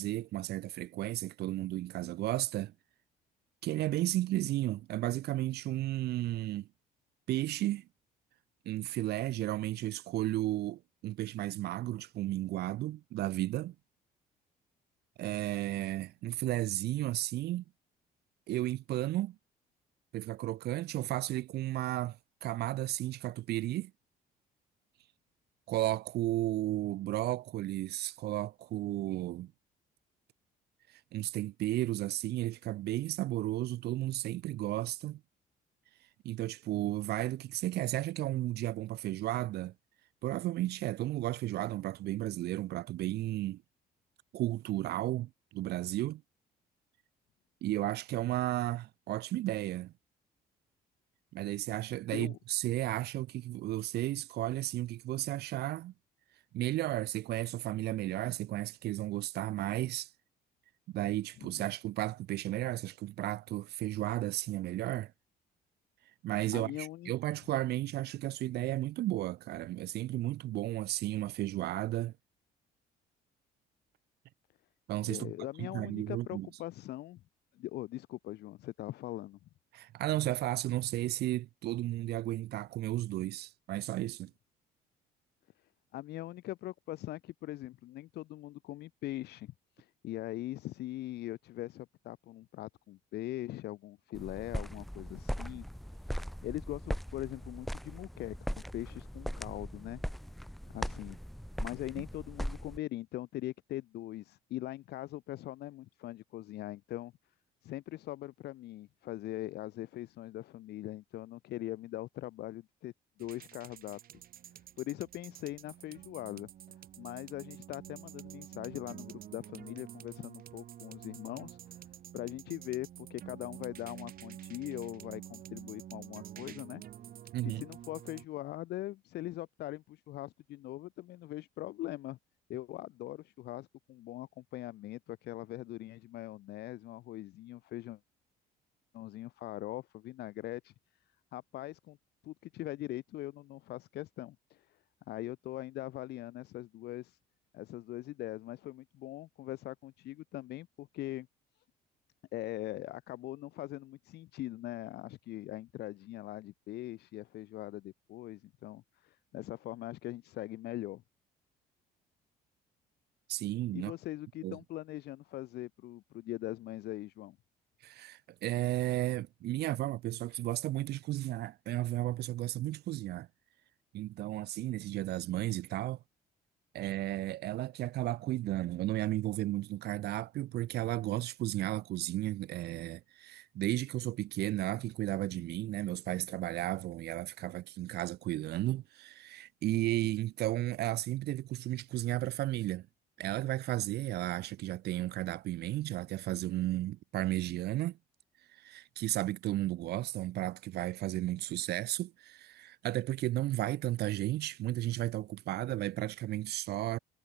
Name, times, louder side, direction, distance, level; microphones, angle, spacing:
voice 1, 0.0-2.7 3.6-6.7 7.3-7.9 8.7-13.7 15.2-17.6 18.5-19.4 20.1-23.9 25.7-29.5 30.9-35.2 36.2-39.7 40.2-43.6 44.3-46.2 47.6-49.9 51.3-55.9 56.5-60.1 60.9-65.1 66.2-72.1 74.9-75.3 75.6-76.5 79.7-84.3 127.3-127.6 163.3-163.9 164.4-164.6 167.8-173.3 173.9-176.0 176.7-192.9 193.2-198.0 198.5-207.0, right 15 dB, 75° right, 2.8 m, -34 dB
voice 2, 66.5-67.1 75.0-77.2 77.5-79.4 85.9-95.7 96.2-98.4 98.7-100.0 100.7-101.2 101.6-107.1 107.6-112.9 113.2-114.0 114.8-121.8 122.1-126.8 127.4-132.2 132.5-138.0 138.9-140.7 141.3-142.0 142.2-144.8 145.1-147.2 147.5-151.3 152.3-161.0 163.7-167.4, left 15 dB, 75° left, 5.3 m, -41 dB
concrete footsteps, 94.1-102.8, equal, ahead, 1.6 m, -39 dB
sound 1, 113.2-128.2, right 11 dB, 60° right, 2.8 m, -49 dB
cardioid pair, 110°, 17 cm